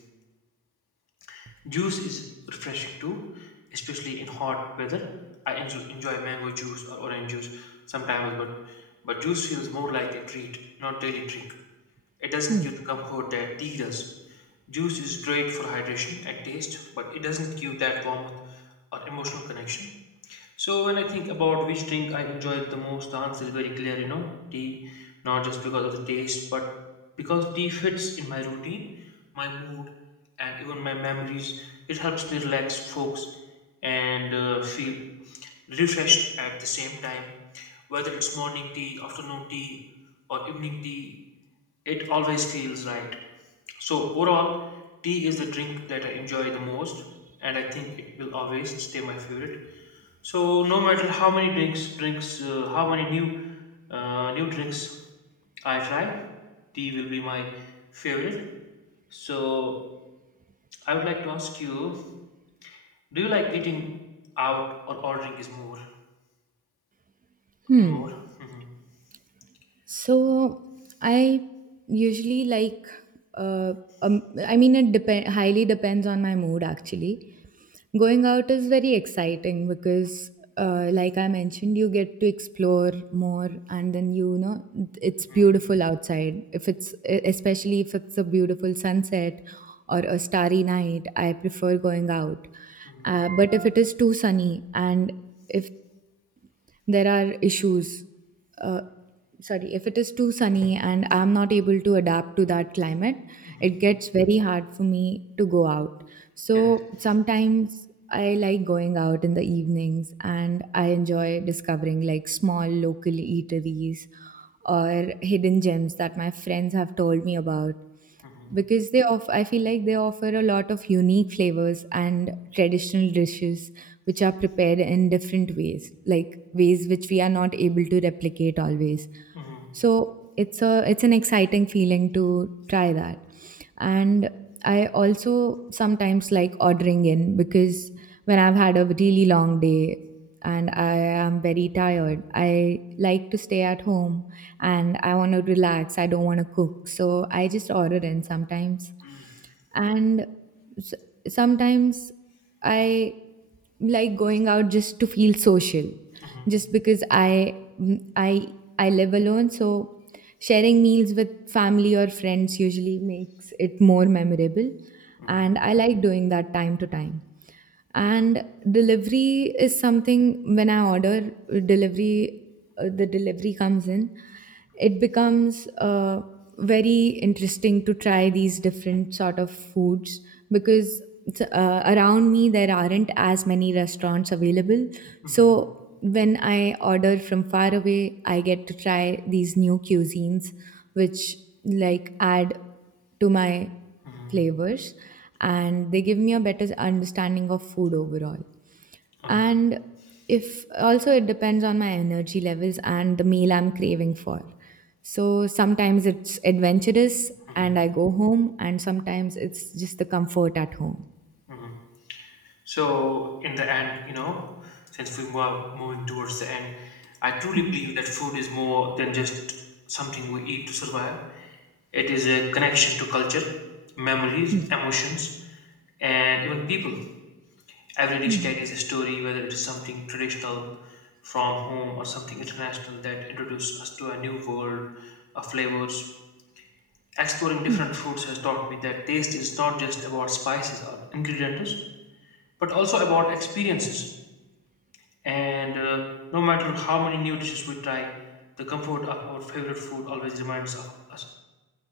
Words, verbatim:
Juice is refreshing too, especially in hot weather. I enjoy, enjoy mango juice or orange juice sometimes, but but juice feels more like a treat, not daily drink. It doesn't give the comfort that tea does. Juice is great for hydration and taste, but it doesn't give that warmth or emotional connection. So when I think about which drink I enjoy the most, the answer is very clear, you know, tea, not just because of the taste, but because tea fits in my routine, my mood, and even my memories. It helps me relax, focus, and uh, feel refreshed at the same time. Whether it's morning tea, afternoon tea, or evening tea, it always feels right. So overall, tea is the drink that I enjoy the most, and I think it will always stay my favorite. So no matter how many drinks, drinks, uh, how many new, uh, new drinks I try, tea will be my favorite. So I would like to ask you, do you like eating out or ordering is more? Hmm. More. Mhm. So I usually like, uh, um, I mean, it depend highly depends on my mood actually. Going out is very exciting because, uh, like I mentioned, you get to explore more, and then you know it's beautiful outside. If it's e, especially if it's a beautiful sunset or a starry night, I prefer going out. Uh, but if it is too sunny and if there are issues, uh, sorry, if it is too sunny and I'm not able to adapt to that climate, it gets very hard for me to go out. Yes. So sometimes I like going out in the evenings and I enjoy discovering like small local eateries or hidden gems that my friends have told me about, because they off I feel like they offer a lot of unique flavors and traditional dishes which are prepared in different ways, like ways which we are not able to replicate always. So it's a it's an exciting feeling to try that. And I also sometimes like ordering in because when I've had a really long day and I am very tired, I like to stay at home and I want to relax. I don't want to cook. So I just order in sometimes. And s- sometimes I like going out just to feel social, just because I I I live alone, so sharing meals with family or friends usually makes it more memorable, and I like doing that time to time. And delivery is something, when I order delivery, uh, the delivery comes in, it becomes uh, very interesting to try these different sort of foods, because it's, uh, around me there aren't as many restaurants available. So when I order from far away, I get to try these new cuisines which like add to my flavors, and they give me a better understanding of food overall. And if also it depends on my energy levels and the meal I'm craving for. So sometimes it's adventurous and I go home, and sometimes it's just the comfort at home. So in the end, you know, since we are moving towards the end, I truly believe that food is more than just something we eat to survive. It is a connection to culture, memories, Hmm. emotions, and even people. Every dish Hmm. carries a story, whether it is something traditional from home or something international that introduces us to a new world of flavors. Exploring different Hmm. foods has taught me that taste is not just about spices or ingredients, but also about experiences. And uh, no matter how many new dishes we try, the comfort of our favorite food always reminds of us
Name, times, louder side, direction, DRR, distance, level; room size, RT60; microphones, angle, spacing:
voice 1, 1.3-5.1 5.5-10.5 10.8-11.4 12.2-14.0 14.3-14.4 14.7-18.6 18.9-19.9 20.3-26.6 27.2-29.8 30.4-33.3 33.8-35.0 35.3-39.8 40.3-41.1 41.9-43.1 43.8-47.0 47.4-47.9 48.2-53.6 53.9-54.9 55.6-56.2 56.7-58.4 59.1-59.7 60.8-62.0 62.6-62.8 63.1-63.9 64.4-65.9 67.8-68.1 68.4-68.6 85.3-85.4 92.8-93.1 103.6-103.7 106.5-106.7 118.2-118.5 129.3-129.6 149.0-149.4 156.2-156.5 165.2-165.4 185.2-185.4 194.0-194.3 199.2-199.3 207.6-207.7 211.5-211.7 212.1-212.4 212.7-219.3 219.9-221.6 221.9-223.5 224.0-225.6 226.0-227.0 227.7-236.0 236.6-236.7 237.1-241.8 242.6-244.1 245.2-246.0 246.3-248.3 248.6-251.3, left 5 dB, 75° left, 1 dB, 2.1 m, -28 dB
voice 2, 67.7-68.1 69.9-70.6 71.0-71.4 71.9-73.0 73.3-77.2 77.9-80.3 80.6-95.1 95.5-95.7 96.9-98.0 98.6-98.8 99.4-107.7 108.1-117.7 118.5-125.8 126.1-126.2 126.5-129.0 129.7-130.1 130.4-133.2 133.4-134.3 134.6-137.9 138.3-140.0 140.4-148.8 149.7-150.3 150.8-151.0 151.2-152.0 152.6-153.1 153.8-155.9 156.2-157.5 157.8-158.5 158.8-159.9 160.4-163.3 163.6-164.7 165.3-167.2 167.9-172.3 172.8-176.2 176.6-180.2 180.5-180.9 181.4-185.7 186.0-191.3 191.6-192.6 193.2-193.7 194.3-198.5 199.3-199.8 200.3-204.4 205.1-207.3 207.6-211.0 217.6-217.8 224.5-224.7 228.3-228.5 237.7-237.8, right 5 dB, 25° right, 18 dB, 0.4 m, -22 dB
16.0 x 8.5 x 3.5 m, 1.1 s
cardioid pair, 60°, 38 cm